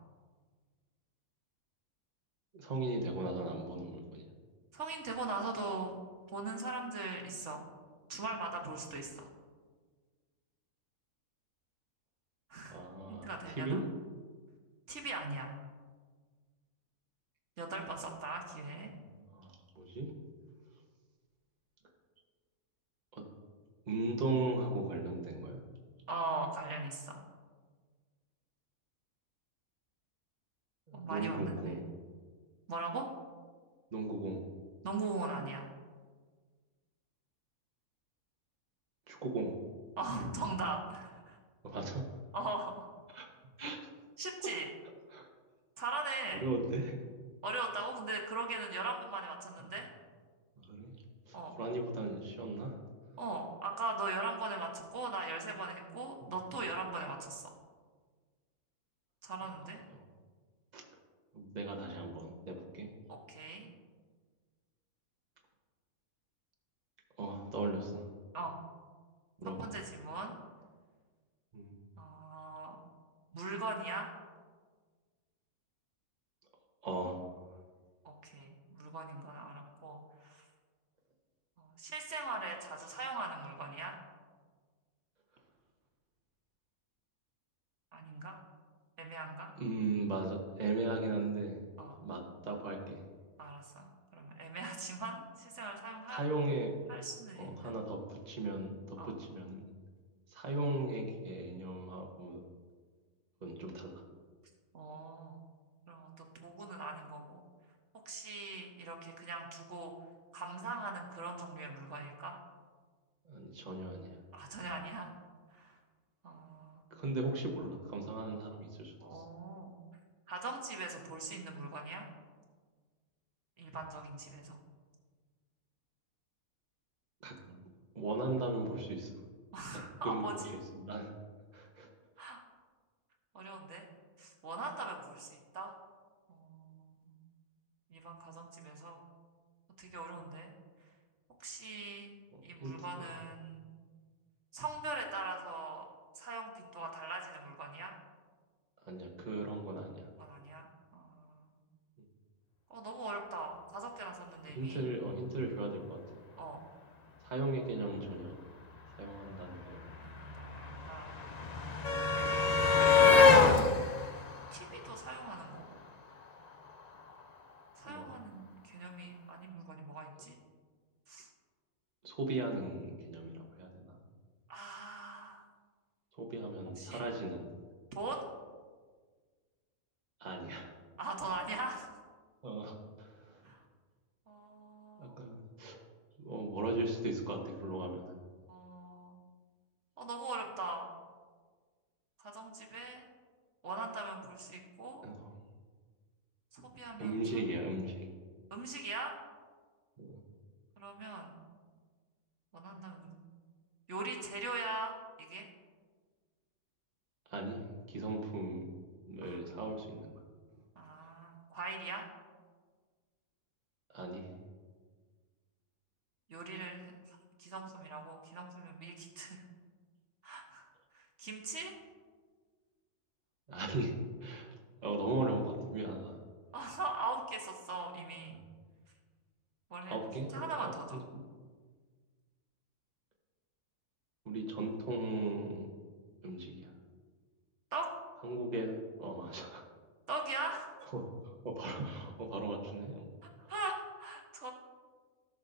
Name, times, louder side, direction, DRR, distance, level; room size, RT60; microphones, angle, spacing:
voice 1, 2.5-4.3 12.7-13.3 13.6-13.8 19.2-20.1 23.1-23.2 23.9-25.6 30.9-31.8 33.9-34.4 39.1-39.6 41.6-42.0 43.1-43.3 43.6-43.8 45.1-45.3 46.4-47.0 49.6-49.7 50.6-50.9 51.3-52.8 60.7-60.8 61.3-62.9 67.2-68.1 69.4-69.7 71.5-71.7 76.8-77.3 89.6-91.6 92.0-93.0 96.1-96.7 97.4-99.7 100.3-102.4 103.4-104.0 113.2-114.2 116.9-119.2 127.2-127.4 127.9-129.1 129.7-130.2 130.7-131.1 131.5-131.9 142.3-143.1 148.8-150.1 154.5-156.0 157.2-158.3 158.9-159.8 167.8-168.1 172.0-174.0 176.2-177.5 180.2-180.8 182.4-183.4 185.0-185.8 186.2-188.0 195.0-195.4 197.0-198.1 200.0-200.2 207.3-208.7 209.1-210.1 213.9-214.3 223.5-224.0 224.2-224.5 224.8-226.2 228.3-228.4 229.8-231.2 234.2-235.7 236.2-236.7 238.2-239.6 240.9-243.1 243.4-243.5, right 2 dB, 30° right, 0 dB, 1.2 m, -38 dB
voice 2, 4.7-5.9 6.3-7.7 8.1-9.3 12.5-12.8 13.1-13.8 14.9-15.6 17.6-18.9 26.1-27.2 30.9-31.8 32.7-33.1 34.8-35.7 40.0-41.4 42.3-42.9 44.2-44.7 45.8-46.5 47.4-49.9 51.3-51.6 53.2-57.5 59.2-59.8 63.1-63.7 68.3-68.6 69.6-70.3 72.0-72.8 73.3-74.1 78.0-80.4 81.6-84.0 87.9-88.4 89.0-89.5 91.8-92.0 93.4-96.2 96.9-97.8 99.0-99.1 104.7-105.4 105.9-107.4 108.0-109.9 110.3-112.4 114.3-115.1 115.5-115.8 116.2-116.8 119.0-119.7 120.3-122.1 123.6-124.6 127.5-127.6 129.5-130.3 132.2-132.4 133.3-133.8 134.2-135.7 136.3-137.2 137.9-139.0 139.8-140.5 141.4-142.1 142.4-143.7 144.5-145.9 146.1-147.9 150.2-151.6 152.7-154.8 156.4-156.6 160.0-161.1 162.4-162.6 164.5-165.6 167.8-170.4 171.1-171.3 174.5-175.4 176.8-177.0 177.9-178.3 181.0-182.0 183.4-183.6 184.3-185.2 188.5-189.2 190.0-190.9 192.2-193.0 193.6-195.0 196.5-197.2 198.5-199.1 200.8-201.4 202.5-203.2 203.9-205.5 209.2-209.5 210.8-212.1 216.3-219.4 220.2-220.6 220.9-221.7 226.5-228.4 229.7-230.0 230.3-231.0 237.7-237.9 240.1-240.7 243.2-244.5, right 3 dB, 55° right, 2 dB, 1.5 m, -41 dB
sound 1, 159.0-159.1 159.3-165.5 166.7-166.8 167.1-167.2, left 4 dB, 50° left, 0.5 m, -27 dB
16.5 x 6.3 x 2.6 m, 1.5 s
omnidirectional pair, 1.5 m